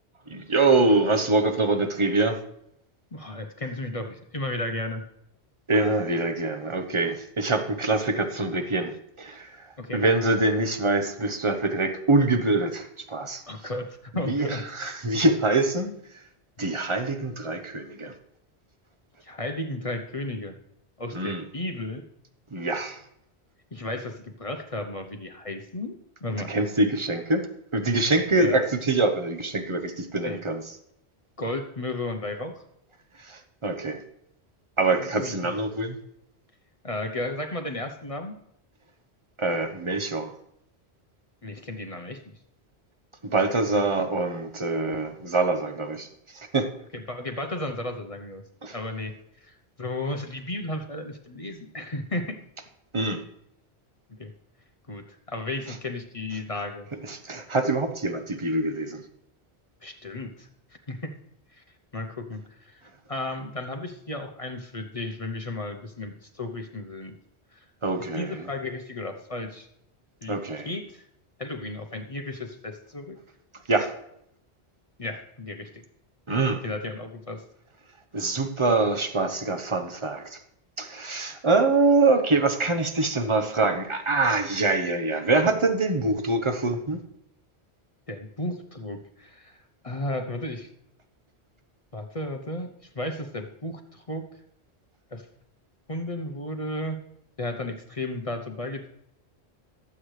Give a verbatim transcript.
Yo, hast du Bock auf eine Runde Trivia? Boah, jetzt kennst du mich doch immer wieder gerne. Immer wieder gerne. Okay, ich habe einen Klassiker zum Beginn. Okay. Wenn du den nicht weißt, bist du dafür direkt ungebildet. Spaß. Oh Gott. Oh Wie, Gott. wie heißen die Heiligen Drei Könige? Die heiligen drei Könige aus der Hm. Bibel. Ja, Ich weiß, was sie gebracht haben, aber wie die heißen? Warte du mal. kennst die Geschenke? Die Geschenke Ja. akzeptiere ich auch, wenn du die Geschenke richtig benennen kannst. Gold, Myrrhe und Weihrauch. Okay. Aber kannst du den Namen noch bringen? Äh, ge- sag mal den ersten Namen. Äh, Melchior, Nee, ich kenne den Namen echt nicht. Balthasar und äh, Salazar, glaube ich. Okay, ba okay Balthasar und Salazar sagen wir was. Aber nee. So, also die Bibel habe ich leider nicht gelesen. Hm. Okay, gut. Aber wenigstens kenne ich die Sage. Hat überhaupt jemand die Bibel gelesen? Bestimmt. Mal gucken. Ähm, dann habe ich hier auch einen für dich, wenn wir schon mal ein bisschen im Historischen sind. Ist diese Okay, Frage richtig oder falsch? Wie okay. geht Halloween auf ein irisches Fest zurück? Ja, Ja, die richtig. hm. Den hat jemand aufgepasst. Super spaßiger Fun Fact. Äh, okay, was kann ich dich denn mal fragen? Ah, ja, ja, ja. Wer hat denn den Buchdruck erfunden? Der Buchdruck. Ah, warte, ich. Warte, warte. Ich weiß, dass der Buchdruck erfunden wurde. Der hat dann extrem dazu beigetragen.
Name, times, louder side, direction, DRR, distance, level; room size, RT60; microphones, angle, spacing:
voice 1, 0.3-2.4 5.7-9.7 9.9-13.4 14.2-14.5 14.7-15.9 16.6-18.1 21.1-21.4 22.5-23.0 26.5-27.5 27.7-30.6 33.2-34.0 34.8-36.0 39.4-40.3 43.2-46.1 46.3-46.7 48.6-48.7 52.9-53.2 57.1-59.0 67.8-68.5 70.3-70.7 73.7-73.9 76.3-76.6 78.1-80.4 80.8-87.0, right 3 dB, 30° right, 6 dB, 1.0 m, -24 dB
voice 2, 3.1-5.0 9.8-10.0 13.5-14.6 19.2-20.6 21.0-22.0 23.7-25.9 26.2-26.5 28.4-28.6 30.2-30.4 31.4-32.6 35.0-35.5 36.8-38.3 41.4-42.2 46.9-48.4 48.7-52.4 54.2-54.3 54.9-56.9 59.8-60.5 60.9-61.1 61.5-61.6 61.9-62.8 63.1-67.1 67.5-67.6 68.0-69.7 70.2-70.4 70.6-71.1 71.4-73.2 75.0-75.8 76.3-77.4 88.1-89.6 89.8-90.7 91.9-92.7 92.9-94.2 95.1-95.3 95.9-97.0 97.4-98.9, left 1 dB, 35° left, 5 dB, 0.9 m, -34 dB
18.5 x 7.9 x 3.3 m, 0.76 s
omnidirectional pair, 1.1 m